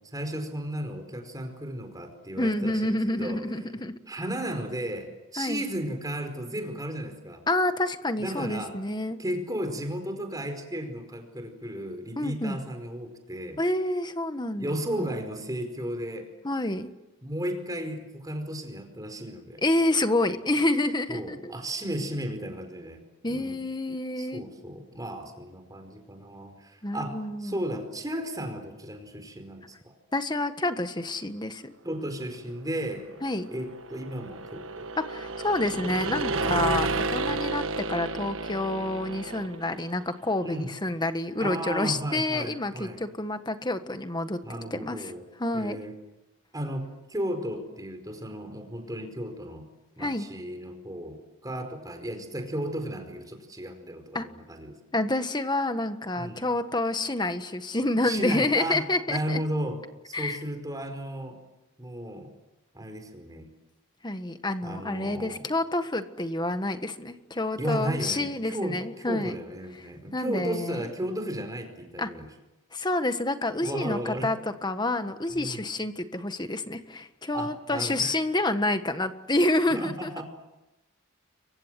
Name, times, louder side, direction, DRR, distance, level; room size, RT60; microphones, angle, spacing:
voice 1, 0.0-3.4 4.1-7.4 8.2-8.8 9.2-13.6 14.6-16.3 17.2-19.6 21.1-23.0 23.3-23.6 24.2-29.9 31.8-33.1 33.5-34.9 36.4-36.9 37.3-37.5 40.4-40.7 41.4-43.0 44.4-45.2 45.5-46.0 46.5-49.6 50.0-54.8 56.2-56.4 58.0-61.4 61.8-62.3 62.7-63.5 64.6-65.4 67.6-72.3 73.6-74.4 75.3-75.7 77.3-78.1 79.7-80.2, right 1 dB, 15° right, 5 dB, 4.7 m, -34 dB
voice 2, 2.4-3.9 5.4-5.6 7.5-9.2 12.2-12.6 13.6-14.8 16.4-16.9 19.6-21.5 23.2-24.4 26.8-27.5 30.1-31.7 33.2-33.5 35.0-44.4 44.7-45.1 45.4-45.8 50.0-50.3 54.1-54.3 54.9-59.4 60.1-60.4 64.0-69.3 70.1-70.8 72.0-72.1 72.7-80.2, left 2 dB, 20° left, 9 dB, 1.5 m, -28 dB
sound 1, 33.0-39.9, right 3 dB, 60° right, 1.4 m, -32 dB
30.0 x 24.0 x 7.7 m, 1.0 s
head